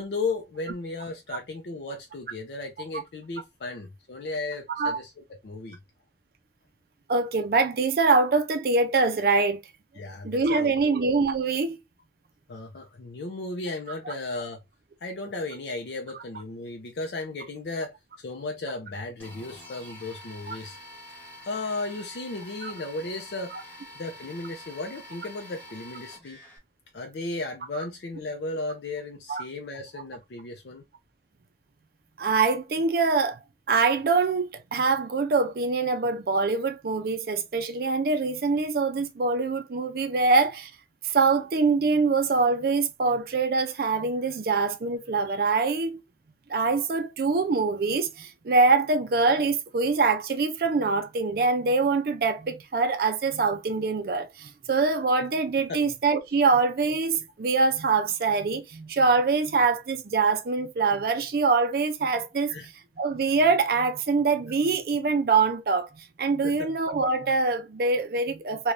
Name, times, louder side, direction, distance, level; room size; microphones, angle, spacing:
voice 1, 0.0-5.1 5.4-5.8 10.0-10.9 12.5-14.6 15.0-20.8 21.4-23.6 24.0-26.4 26.9-30.8 55.7-55.8 62.5-62.7 66.4-66.7, left 2 dB, 70° left, 0.5 m, -35 dB
voice 2, 7.1-9.6 10.2-11.8 20.5-20.6 22.6-22.7 29.3-29.4 32.2-33.4 33.7-40.7 41.0-46.0 46.5-62.6 63.0-68.7, right 4 dB, 55° right, 0.4 m, -24 dB
lead drug, 19.2-26.6, left 1 dB, 10° left, 0.9 m, -46 dB
2.6 x 2.2 x 3.1 m
head